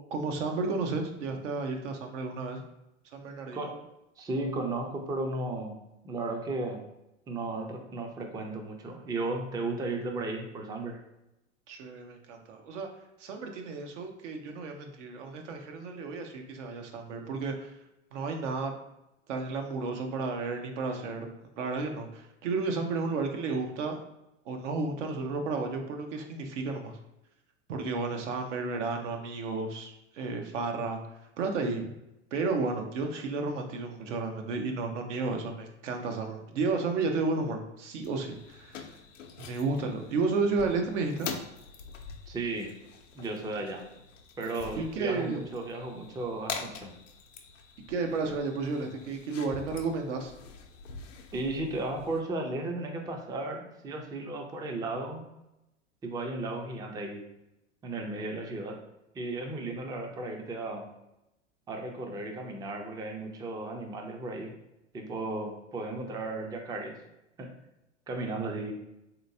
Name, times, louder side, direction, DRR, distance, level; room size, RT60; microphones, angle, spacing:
voice 1, 0.1-2.6 3.1-3.6 11.7-12.9 13.2-17.7 18.1-18.7 19.3-21.3 21.6-24.0 24.5-27.0 27.7-31.0 31.4-31.9 32.3-38.8 39.4-41.3 44.8-45.4 47.9-50.3, right 3 dB, 70° right, 4 dB, 0.8 m, -32 dB
voice 2, 4.2-5.7 6.0-6.8 7.3-11.0 42.3-42.7 43.1-43.8 44.4-46.9 51.3-55.2 56.0-57.2 57.8-58.8 59.1-60.8 61.7-64.5 64.9-66.9 67.4-67.5 68.1-68.7, right 2 dB, 10° right, 2 dB, 0.4 m, -35 dB
sound 1, 38.0-52.2, left 5 dB, 85° left, 0.6 m, -45 dB
3.2 x 2.9 x 2.7 m, 0.90 s
hypercardioid pair, 95°, 37 cm